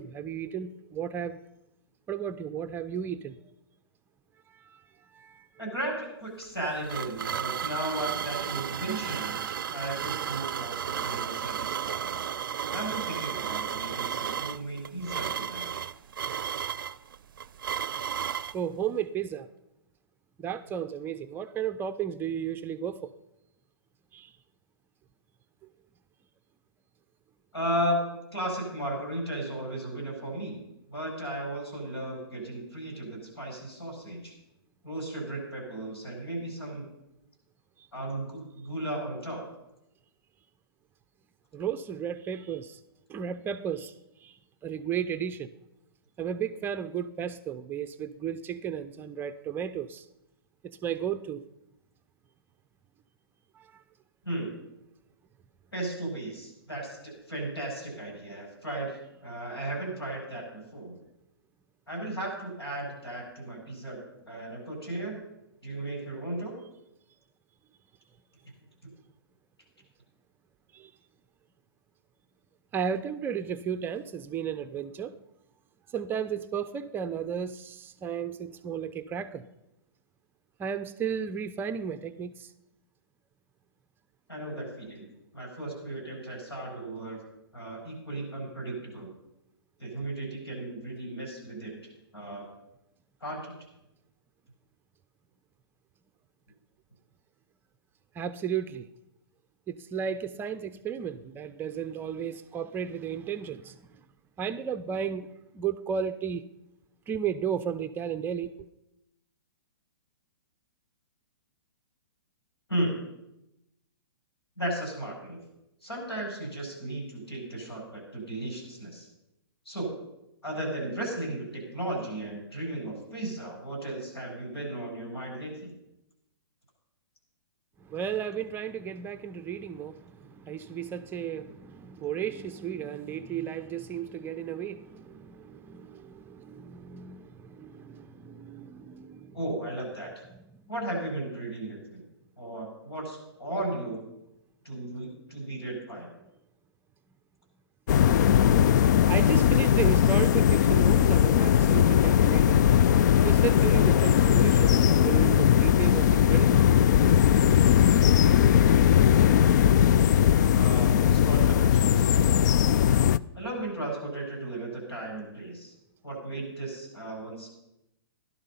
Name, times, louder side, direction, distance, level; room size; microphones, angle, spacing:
voice 1, 0.0-1.4 2.1-3.4 4.5-5.5 18.5-19.5 20.4-23.1 24.1-24.3 37.8-37.9 41.5-42.8 43.1-43.9 44.2-44.4 44.6-45.5 46.2-50.1 50.6-51.4 53.5-53.8 70.7-70.9 72.7-75.2 75.9-79.4 80.6-82.5 98.1-98.9 99.7-104.0 104.4-106.4 107.1-108.5 127.8-139.4 140.3-140.4 149.0-152.6 153.2-156.6, right 8 dB, 15° right, 0.6 m, -34 dB
voice 2, 5.6-12.2 12.7-15.7 27.5-30.6 30.9-34.3 34.8-36.8 37.9-39.4 54.2-54.6 55.7-61.0 61.9-65.2 65.6-66.6 84.3-85.0 85.3-87.2 87.5-89.1 89.8-91.7 92.1-92.5 93.2-93.6 112.7-112.9 114.6-115.4 115.8-119.1 119.7-120.0 120.4-125.7 139.3-140.1 140.7-142.0 142.4-144.1 144.6-146.1 160.5-162.6 163.3-165.7 166.0-167.5, right 1 dB, 80° left, 7.6 m, -35 dB
sound 1, 6.4-18.6, right 8 dB, 60° right, 0.5 m, -33 dB
sound 2, 147.9-163.2, left 9 dB, 45° left, 0.4 m, -19 dB
16.0 x 11.5 x 5.6 m
figure-of-eight pair, 115°, 13 cm